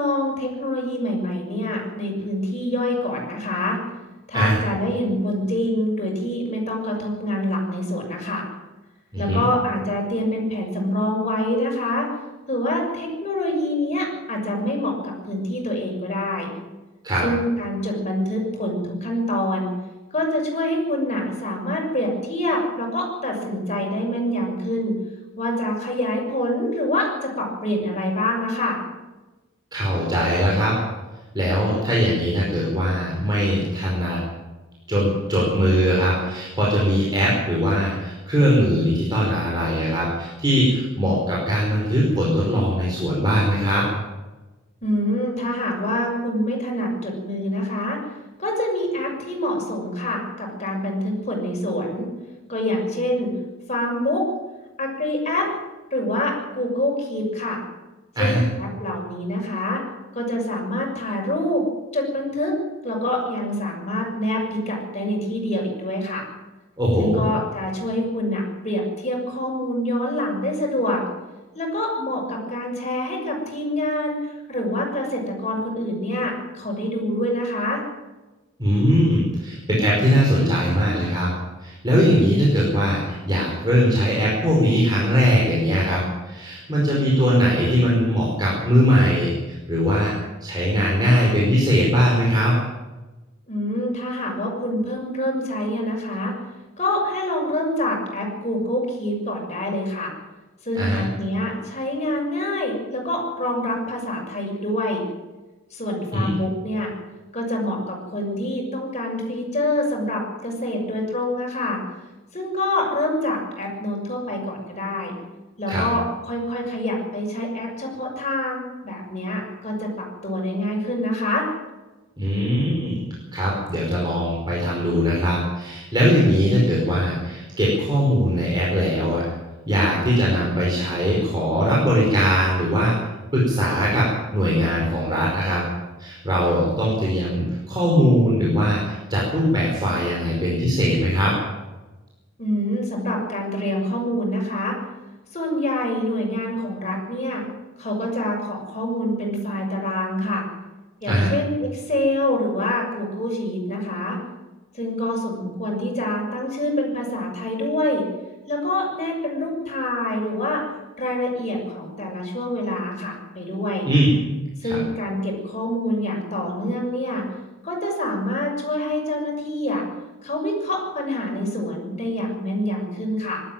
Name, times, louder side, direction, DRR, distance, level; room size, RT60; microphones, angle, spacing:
voice 1, 0.0-3.8 4.3-8.5 9.2-12.1 12.5-16.5 17.2-19.7 20.1-24.9 25.4-28.8 44.8-48.0 48.4-52.1 52.5-53.3 53.7-54.2 54.8-55.5 55.9-57.6 58.2-59.8 60.1-61.7 61.9-62.6 62.8-66.2 67.0-71.0 71.5-74.2 74.5-77.8 93.5-96.3 96.8-100.1 100.6-105.0 105.7-106.9 107.3-111.8 112.3-115.1 115.6-121.5 142.4-144.8 145.3-147.4 147.8-150.4 151.0-154.2 154.7-158.0 158.5-160.6 161.0-163.9 164.6-167.2 167.6-169.8 170.2-173.4, left 1 dB, 35° left, 0 dB, 6.5 m, -26 dB
voice 2, 9.1-9.4 17.0-17.3 29.7-30.8 31.3-34.2 34.9-43.9 58.2-58.4 66.8-67.3 78.6-81.3 81.6-90.1 90.4-92.6 100.8-101.1 106.1-106.3 115.7-115.9 122.2-123.0 123.3-129.2 129.7-133.0 133.3-135.6 136.0-141.4 151.1-151.3 163.9-164.1 164.6-164.8, equal, 20° right, -4 dB, 5.2 m, -20 dB
22.0 x 13.0 x 9.1 m, 1.1 s
head